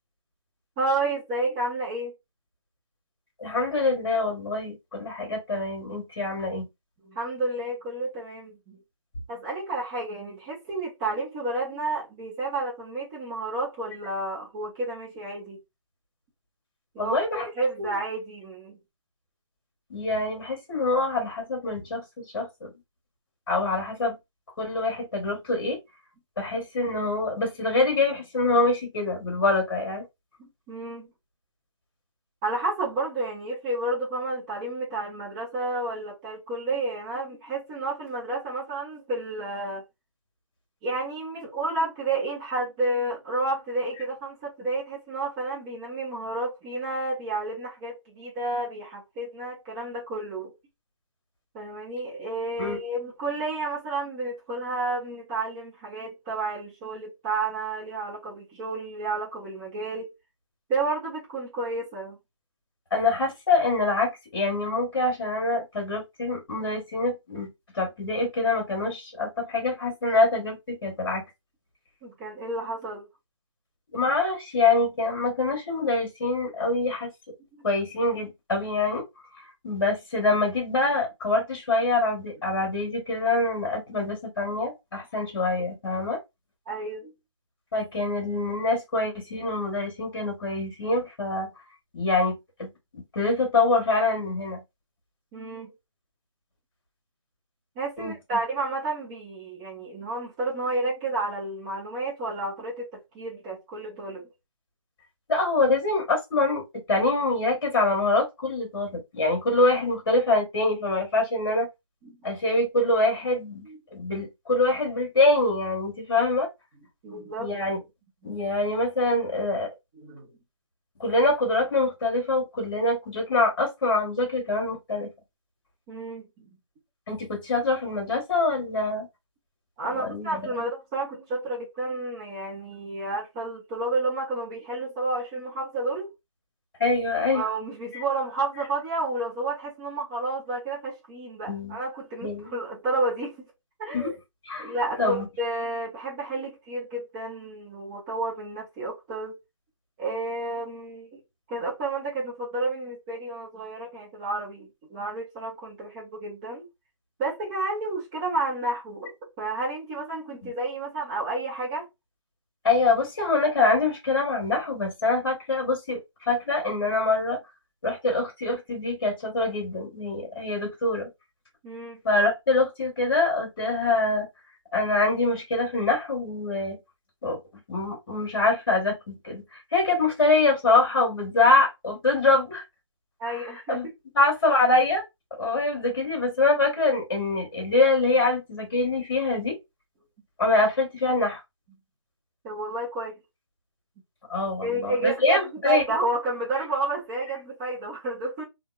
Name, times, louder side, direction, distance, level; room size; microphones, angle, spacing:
voice 1, 0.8-2.1 7.0-8.8 9.3-15.6 16.9-18.8 30.4-31.1 32.4-39.8 40.8-50.5 51.5-60.1 60.7-62.2 72.0-73.1 77.5-77.6 86.7-87.1 95.3-95.7 97.8-104.3 112.0-112.2 113.6-113.8 117.0-117.5 120.0-120.3 125.9-126.5 129.8-136.1 137.3-143.5 143.8-144.1 144.6-149.4 150.0-151.2 151.5-156.6 157.2-159.1 159.4-161.8 171.6-172.0 183.2-183.9 192.4-193.2 194.6-198.4, right 2 dB, 10° right, 0.6 m, -31 dB
voice 2, 3.4-6.7 17.0-17.5 17.8-17.9 19.9-22.7 23.5-24.2 24.6-25.8 26.4-30.0 52.6-52.8 62.9-67.5 67.7-71.2 73.9-77.1 77.6-79.0 79.6-86.2 87.7-91.5 91.9-94.6 98.0-98.4 105.3-111.7 112.2-113.6 113.9-116.5 117.4-117.8 118.2-119.7 121.0-125.1 127.1-129.1 129.9-130.6 136.8-137.5 137.9-138.0 141.5-141.8 142.2-142.5 143.9-144.1 144.5-144.7 145.0-145.3 160.4-160.5 162.6-166.0 166.3-167.4 167.8-171.1 172.0-174.3 174.7-176.8 177.2-177.4 177.7-182.6 183.7-183.9 184.1-185.0 185.4-189.6 190.4-191.4 194.3-195.8, left 2 dB, 45° left, 1.4 m, -25 dB
2.8 x 2.4 x 2.3 m
figure-of-eight pair, 160°, 16 cm